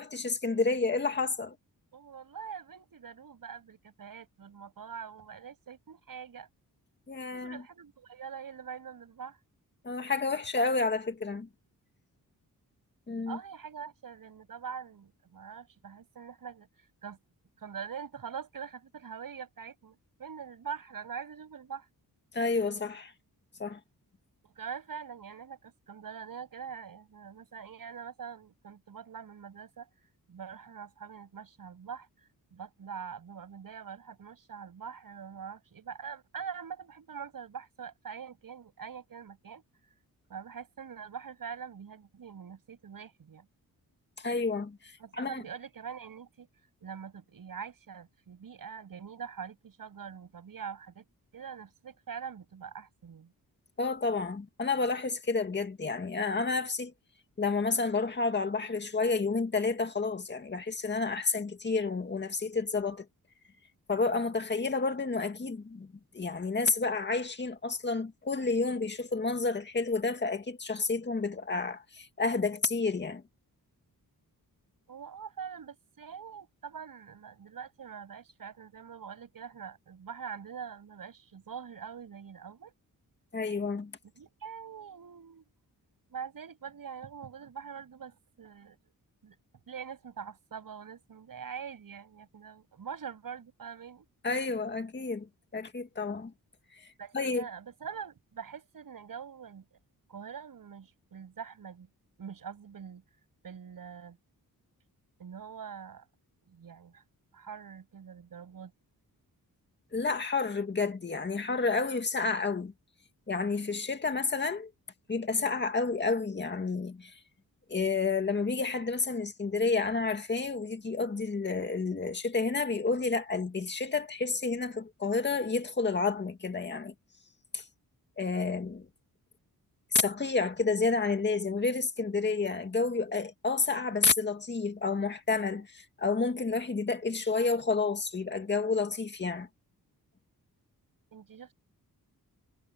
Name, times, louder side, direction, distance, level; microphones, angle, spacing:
voice 1, 0.0-1.6 7.1-7.6 9.8-11.5 13.1-13.4 22.3-23.1 23.6-23.8 44.2-45.4 53.8-56.9 57.4-63.0 63.9-65.9 66.1-73.2 83.3-83.9 94.2-96.3 97.1-97.4 109.9-112.7 113.3-114.7 115.1-117.1 117.7-126.9 127.5-127.6 128.2-128.9 129.9-139.5, left 4 dB, 30° left, 2.1 m, -30 dB
voice 2, 1.9-6.5 7.2-9.4 13.3-17.2 17.6-21.9 24.4-39.9 40.3-43.5 45.0-46.5 46.8-51.0 51.3-53.3 74.9-82.7 84.2-85.4 86.1-88.9 89.2-89.4 89.7-94.1 97.0-99.8 100.1-101.9 102.2-103.0 103.4-104.2 105.2-106.1 106.5-107.0 107.3-108.7 141.1-141.5, right 7 dB, 65° right, 7.2 m, -44 dB
wide cardioid pair, 175°, 37 cm